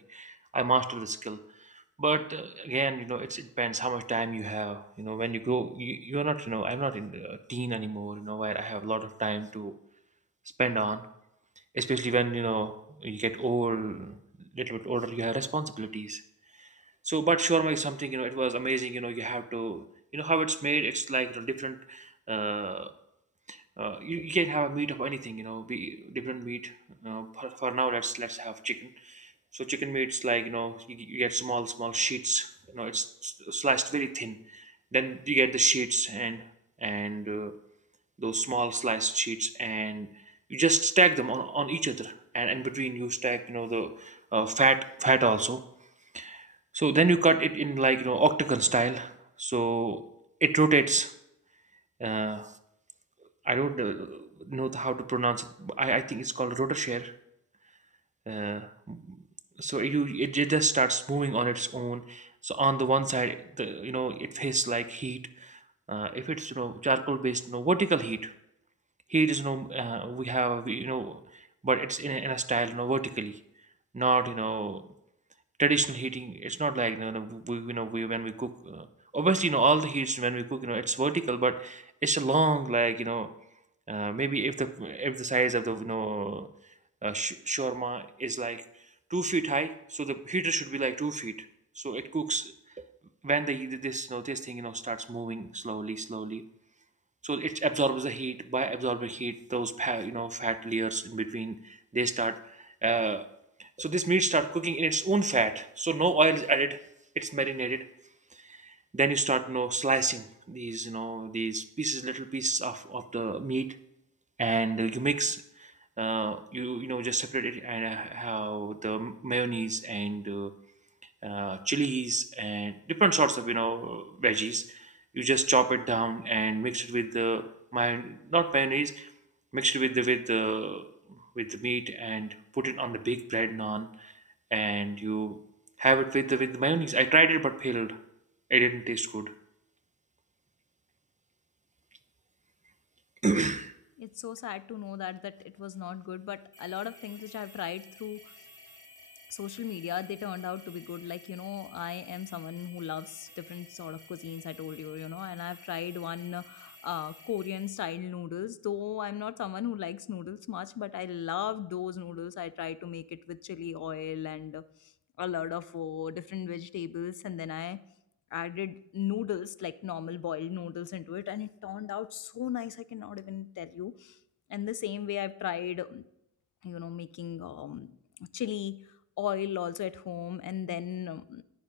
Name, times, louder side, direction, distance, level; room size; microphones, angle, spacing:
voice 1, 0.0-1.4 1.6-9.7 10.6-11.1 11.7-14.2 14.5-16.2 16.6-16.7 17.0-19.8 20.1-22.9 23.5-26.7 27.0-36.5 36.8-37.5 38.2-40.1 40.5-45.6 46.1-46.5 46.7-49.1 49.4-50.0 50.4-51.1 52.0-52.6 53.4-57.1 58.3-59.2 59.6-65.6 65.9-68.3 69.1-73.4 73.9-74.8 75.6-78.9 79.1-83.3 83.9-86.5 87.0-88.6 89.1-91.5 91.8-92.5 93.2-96.4 97.2-103.2 103.6-106.8 107.2-107.8 108.4-113.7 114.4-115.7 116.0-120.5 121.2-127.4 127.7-129.1 129.5-130.8 131.4-134.1 134.5-135.4 135.8-138.0 138.5-139.3 143.2-143.7, right 3 dB, 20° right, 0.9 m, -29 dB
voice 2, 144.0-148.2 149.3-164.6 165.2-167.8 168.3-174.2 174.5-176.0 176.6-177.9 178.3-178.9 179.2-181.4, left 11 dB, 60° left, 0.6 m, -36 dB
sound 1, 146.5-157.9, left 1 dB, 10° left, 3.9 m, -53 dB
9.9 x 7.1 x 5.2 m
cardioid pair, 60°, 35 cm